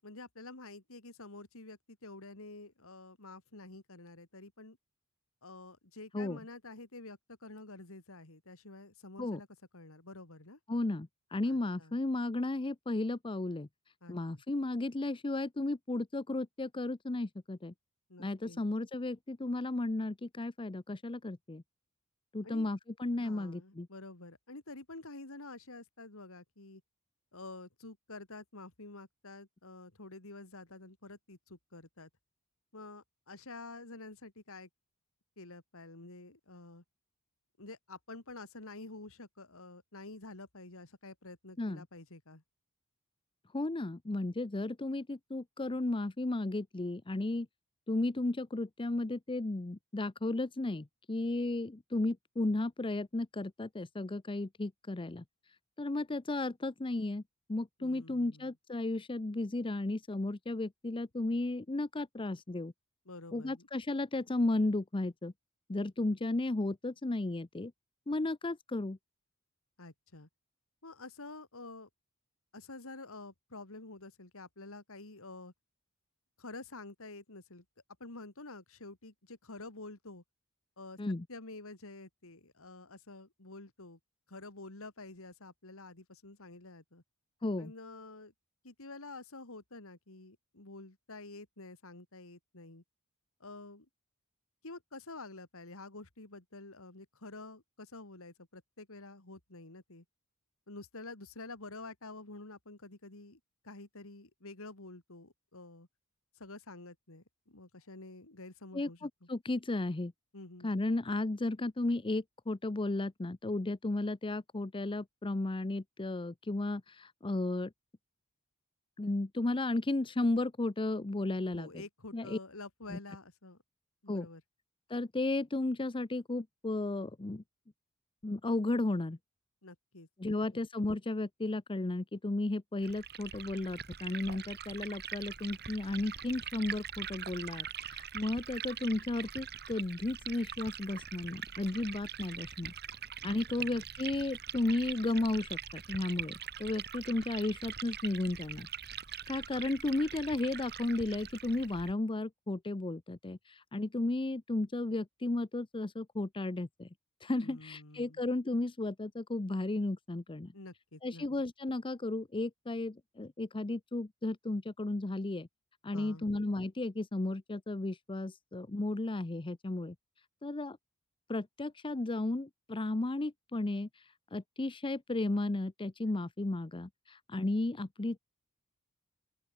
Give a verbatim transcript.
म्हणजे आपल्याला माहिती आहे, की समोरची व्यक्ती तेवढ्याने अ, माफ नाही करणार आहे. तरी पण अ, जे काही हो. मनात आहे ते व्यक्त करणं गरजेचं आहे. त्याशिवाय हो. समोरच्याला कसं कळणार? बरोबर ना? हो ना. आणि अच्छा, माफी मागणं हे पहिलं पाऊल आहे. अच्छा. माफी मागितल्याशिवाय तुम्ही पुढचं कृत्य करूच नाही शकत आहे. नाहीतर नक्कीच. समोरचा व्यक्ती तुम्हाला म्हणणार, की "काय फायदा? कशाला करतेय? तू तर आणि माफी पण नाही हां, मागितली." बरोबर आणि तरी पण काही जण असे असतात बघा, की अ, चूक करतात, माफी मागतात, अ, थोडे दिवस जातात आणि परत ती चूक करतात. मग अशा जणांसाठी काय केलं पाहिजे? म्हणजे अ, म्हणजे आपण पण असं नाही होऊ शक अ, नाही झालं पाहिजे, असा काही प्रयत्न केला हां. पाहिजे का? हो ना. म्हणजे जर तुम्ही ती चूक करून माफी मागितली आणि तुम्ही तुमच्या कृत्यामध्ये ते दाखवलंच नाही, की तुम्ही पुन्हा प्रयत्न करतात आहे सगळं काही ठीक करायला, तर मग त्याचा अर्थच नाहीये. मग तुम्ही हं, तुमच्याच आयुष्यात बिझी राहा आणि समोरच्या व्यक्तीला तुम्ही नका त्रास देऊ. बरोबर. उगाच कशाला त्याचं मन दुखवायचं. जर तुमच्याने होतच नाहीये ते, मग नकाच करू. अच्छा. मग असं अ, असं जर अ, प्रॉब्लेम होत असेल, की आपल्याला काही अ खरं सांगता येत नसेल. आपण म्हणतो ना, शेवटी जे खरं बोलतो अ, हं. सत्यमेव जयते अ, असं बोलतो. खरं बोललं पाहिजे असं आपल्याला आधीपासून सांगितलं जातं. हो. पण अ, किती वेळेला असं होतं ना, की बोलता येत नाही, सांगता येत नाही. अ, किंवा कसं वागलं पाहिजे ह्या गोष्टीबद्दल अ, म्हणजे खरं कसं बोलायचं? प्रत्येक वेळेला होत नाही ना ते. नुसत्याला दुसऱ्याला बरं वाटावं म्हणून आपण कधी-कधी काहीतरी वेगळं बोलतो. अ, सगळं सांगत नाही. मग कशाने गैरसमज हे होऊ खूप शकतो. चुकीचं आहे. हं, हं. कारण आज जर का तुम्ही एक खोटं बोललात ना, तर उद्या तुम्हाला त्या खोट्याला प्रमाणित अ, किंवा अ, अं, तुम्हाला आणखीन शंभर खोटं बोलायला हो, लागेल. एक त्या एक खोटं लपवायला गोष्टीसाठी. असं हो. बरोबर. तर ते तुमच्यासाठी खूप अ, अवघड होणार. नक्कीच, जेव्हा नक्कीच. त्या समोरच्या व्यक्तीला कळणार, की तुम्ही हे पहिलंच खोटं बोलला होतात आणि नंतर त्याला लपवायला तुम्ही आणखीन शंभर खोटं बोललात. मग त्याचा तुमच्यावरती कधीच विश्वास बसणार नाही. अजिबात नाही बसणार. आणि तो व्यक्ती तुम्ही गमावू शकतात ह्यामुळे. तो व्यक्ती तुमच्या आयुष्यातनच निघून जाणार. का? कारण तुम्ही त्याला हे दाखवून दिलंय, की तुम्ही वारंवार खोटे बोलतात आहे आणि तुम्ही तुमचं व्यक्तिमत्वच असं खोटारड्याचं आहे. तर हे हं. करून तुम्ही स्वतःचं खूप भारी नुकसान करणार. नक्कीच, तशी नक्कीच. गोष्ट नका करू. एक काही अ, एखादी चूक जर तुमच्याकडून झाली आहे आणि हां. तुम्हाला माहिती आहे, की समोरच्याचा विश्वास अ, मोडला आहे ह्याच्यामुळे, तर अ, प्रत्यक्षात जाऊन प्रामाणिकपणे, अतिशय प्रेमानं त्याची माफी मागा आणि आपली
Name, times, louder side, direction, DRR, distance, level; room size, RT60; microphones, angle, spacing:
voice 1, 0.0-4.8 5.4-9.5 9.7-10.6 11.5-11.9 14.0-14.4 18.1-18.6 22.4-22.7 23.2-26.8 27.3-32.1 32.7-34.7 35.4-36.8 37.6-42.4 57.8-58.5 63.0-63.7 69.8-70.3 70.8-71.9 72.5-75.5 76.4-77.6 78.0-80.2 80.8-81.0 81.3-84.0 84.3-87.0 87.6-88.3 88.6-92.8 93.4-93.9 94.6-100.0 100.7-105.9 106.3-109.3 110.3-110.7 121.5-123.6 124.0-124.4 129.6-130.3 143.2-143.8 157.4-158.2 160.5-161.3 165.9-166.3, left 2 dB, 65° left, 3.0 m, -49 dB
voice 2, 10.7-13.7 14.1-17.7 18.2-21.6 22.3-23.9 41.6-41.8 43.5-47.5 47.9-55.2 55.8-57.2 57.5-62.7 63.3-65.3 65.7-67.7 68.1-69.0 81.0-81.2 87.4-87.7 108.7-110.1 110.6-117.7 119.0-121.7 122.1-122.4 122.9-123.0 124.1-124.3 124.9-127.4 128.2-129.2 130.2-142.7 143.2-148.7 149.3-156.9 157.2-160.5 161.0-165.5 165.8-170.0 170.4-170.8 171.3-178.2, left 2 dB, 25° left, 0.6 m, -34 dB
Liquid, 132.8-151.9, right 8 dB, 50° right, 3.6 m, -43 dB
open air
head